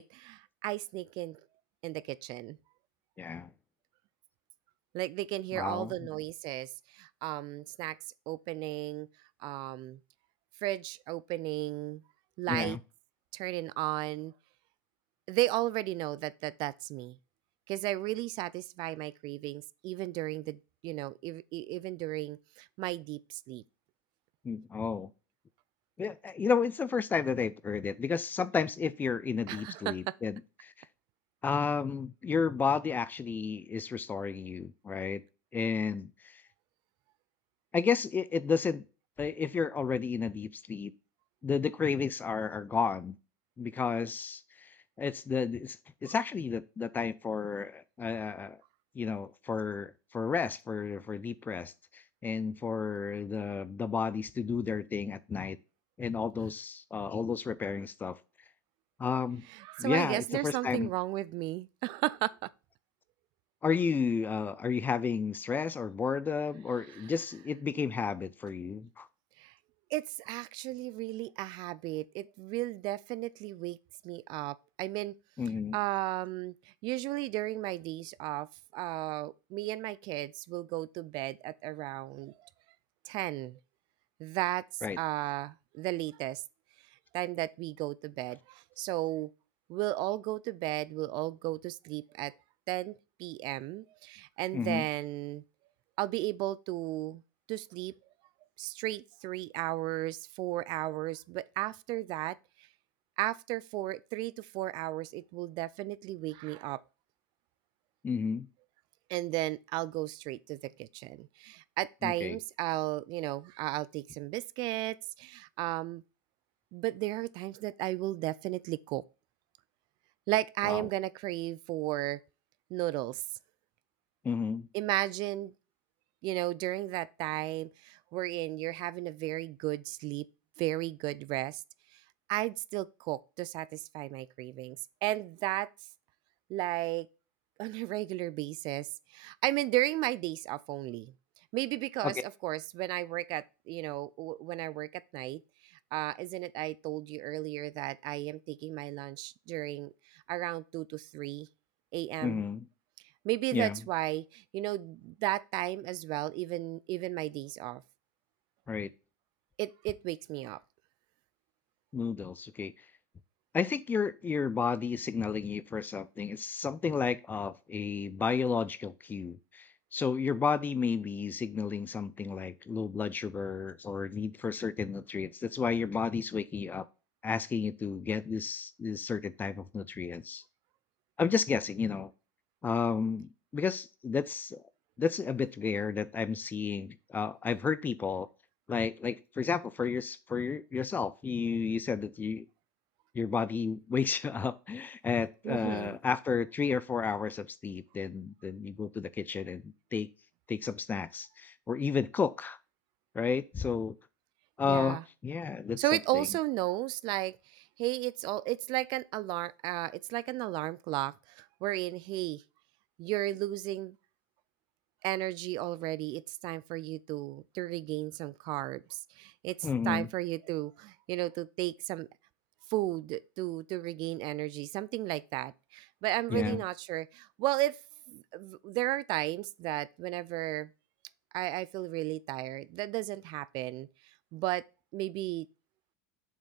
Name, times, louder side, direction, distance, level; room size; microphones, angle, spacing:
voice 1, 0.0-1.4 1.8-2.6 4.9-8.0 8.3-9.1 9.4-10.0 10.6-12.0 12.4-12.8 13.3-14.3 15.3-17.2 17.7-23.6 29.5-30.1 46.1-46.2 59.5-62.5 66.9-67.0 69.4-69.5 69.9-73.8 74.0-75.1 75.7-78.5 78.7-82.3 83.1-83.6 84.2-84.6 85.0-86.4 87.1-89.3 89.7-92.3 92.7-92.9 93.2-95.4 96.0-97.2 97.5-97.9 98.6-102.4 103.2-106.8 109.1-116.0 116.7-119.0 120.3-122.2 122.7-123.2 124.7-125.5 126.2-130.3 130.6-131.6 131.9-132.0 132.3-134.8 135.0-135.7 136.5-137.1 137.6-141.1 141.5-151.5 151.9-152.4 153.2-157.8 159.6-160.6 195.4-196.0 204.7-205.0 205.8-212.4 213.0-214.0 215.0-222.1 222.7-227.8 228.1-230.7 231.3-233.9 234.3-234.6 234.9-235.5, right 18 dB, 50° right, 0.3 m, -34 dB
voice 2, 3.2-3.5 5.5-5.9 12.5-12.8 24.4-25.1 26.0-30.9 31.4-35.2 35.5-36.4 37.7-38.8 39.2-40.9 41.4-43.2 43.6-48.6 48.9-55.6 56.0-58.2 59.0-59.4 59.8-60.9 63.6-69.1 75.4-75.8 84.8-85.0 94.5-94.8 108.0-108.5 112.0-112.4 120.6-120.9 124.2-124.7 142.0-142.1 152.2-152.7 153.5-153.8 158.7-158.9 161.9-162.7 163.5-176.8 177.2-180.4 181.2-182.1 182.6-184.6 185.0-188.3 188.7-192.5 193.1-200.1 200.5-202.6 203.1-204.0 204.6-206.3 219.6-220.1 226.3-226.6, left 6 dB, 20° left, 0.4 m, -32 dB
7.3 x 3.2 x 5.3 m
supercardioid pair, 120°, 10 cm